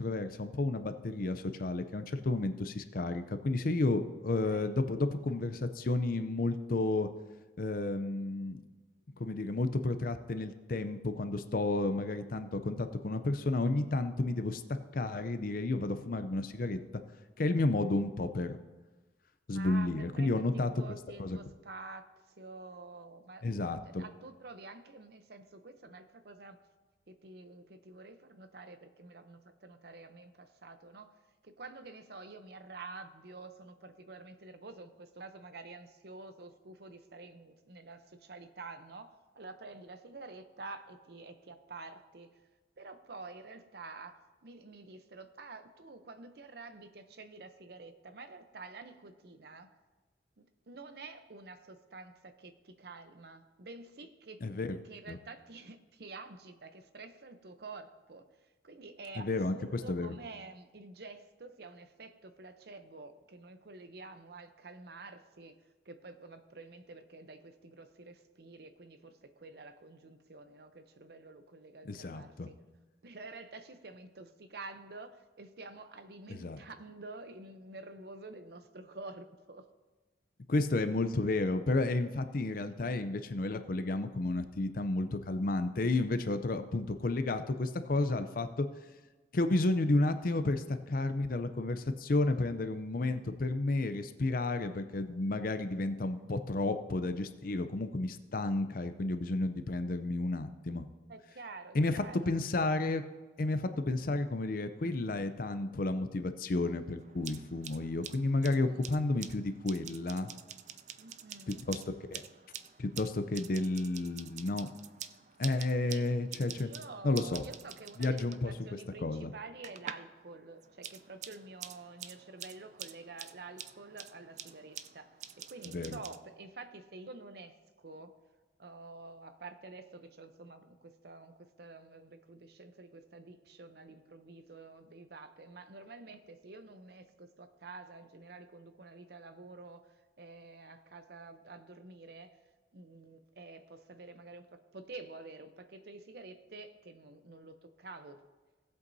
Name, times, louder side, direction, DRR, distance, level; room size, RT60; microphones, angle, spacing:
voice 1, 0.0-7.1 7.6-8.6 9.2-16.8 17.4-18.6 19.5-21.4 23.4-24.0 54.4-54.8 55.1-55.2 59.2-60.2 71.8-72.5 76.3-76.6 80.5-88.7 89.3-100.9 101.7-103.0 103.4-110.3 111.5-112.2 112.8-114.7 115.4-116.7 117.0-117.4 118.0-118.5 119.0-119.3 125.7-126.0, left 2 dB, 50° left, 10 dB, 0.5 m, -32 dB
voice 2, 4.4-4.8 19.5-26.6 27.1-31.1 31.4-42.4 42.8-49.7 50.4-58.3 58.6-65.6 65.8-72.5 73.0-79.7 101.1-102.3 108.6-108.9 111.0-111.7 115.9-116.1 116.6-128.1 128.6-139.8 140.2-142.3 142.7-144.5 144.7-148.2, right 3 dB, 60° right, 9 dB, 0.7 m, -49 dB
sound 1, 107.0-120.2 120.5-126.2, right 9 dB, 40° right, 0.4 m, -48 dB
18.0 x 7.9 x 2.7 m, 1.2 s
head